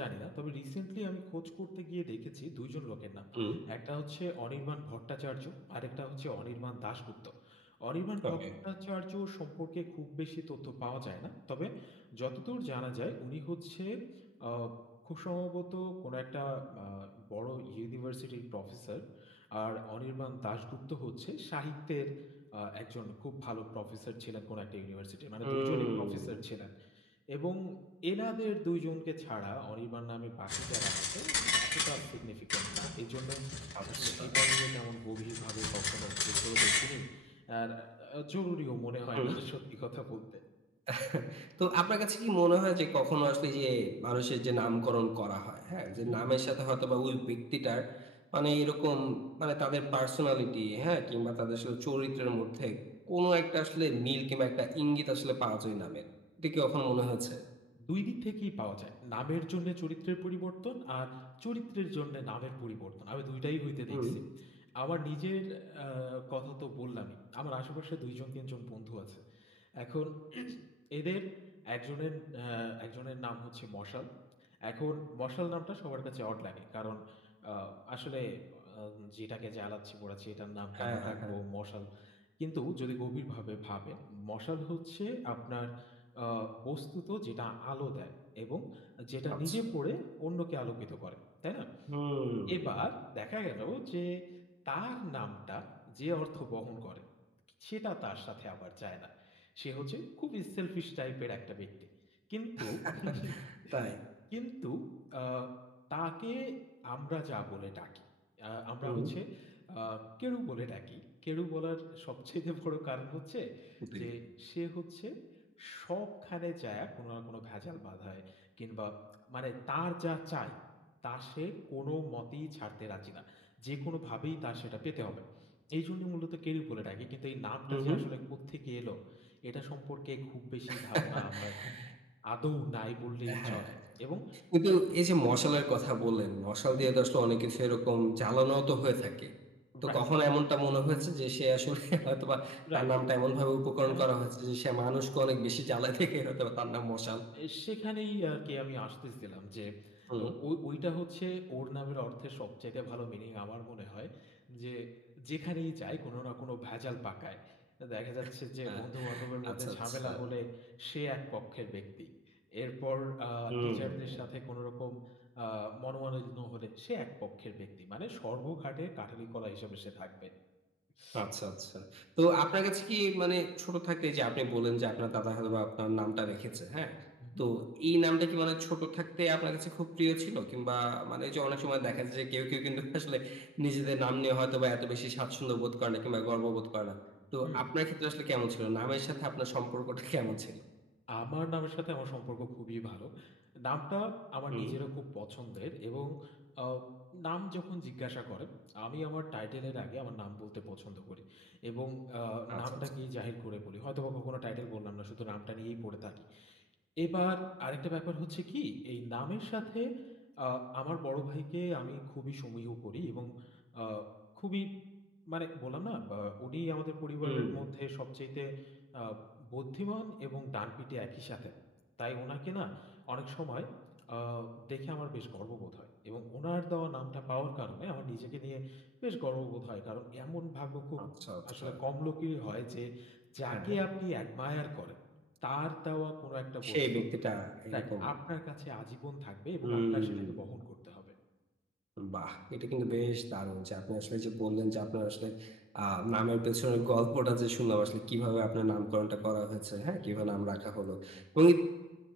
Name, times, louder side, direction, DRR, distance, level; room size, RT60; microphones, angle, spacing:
voice 1, 0.0-7.1 7.5-8.4 8.6-14.0 14.4-14.7 15.0-22.1 22.5-26.7 27.3-40.4 45.9-46.2 57.8-64.2 64.7-71.2 71.6-74.1 74.6-77.2 77.4-91.1 91.4-91.7 92.5-94.4 94.7-97.0 97.6-101.7 102.3-103.3 103.6-103.8 104.3-105.5 105.9-106.5 106.8-108.0 108.4-115.2 115.6-118.9 119.3-120.5 121.0-125.2 125.7-128.2 128.5-131.9 132.2-134.2 136.7-136.9 139.7-140.0 142.7-142.9 143.8-144.1 147.3-154.9 155.2-157.4 157.8-162.1 162.5-165.0 165.4-170.3 171.0-171.2 177.2-177.4 187.4-187.6 191.1-196.8 197.1-206.6 207.0-209.9 210.4-213.5 213.7-214.0 214.4-214.7 215.3-221.5 222.0-223.7 224.1-231.0 231.4-235.0 235.4-237.0 237.7-241.1 250.0-250.3, left 1 dB, 35° left, 7 dB, 1.2 m, -40 dB
voice 2, 25.4-26.4 33.7-34.4 39.1-39.4 40.9-48.0 48.3-52.8 53.1-56.0 56.4-57.4 63.9-64.2 80.7-81.3 89.5-89.6 91.9-92.7 102.6-102.9 103.3-103.4 103.7-104.0 108.8-109.1 113.9-114.1 127.7-128.0 130.7-131.9 133.3-133.7 134.5-139.3 139.8-147.2 150.1-150.3 158.7-160.2 163.5-164.2 171.1-176.9 177.4-187.0 187.3-190.5 194.5-194.8 202.5-202.8 217.2-217.5 231.0-231.8 233.5-233.8 236.6-238.1 239.6-240.4 242.0-251.5, right 2 dB, 35° right, 6 dB, 1.1 m, -33 dB
sound 1, 30.5-32.2 32.5-34.7 35.2-36.9, left 4 dB, 75° left, 1.8 m, -33 dB
14.0 x 10.5 x 8.8 m, 1.1 s
head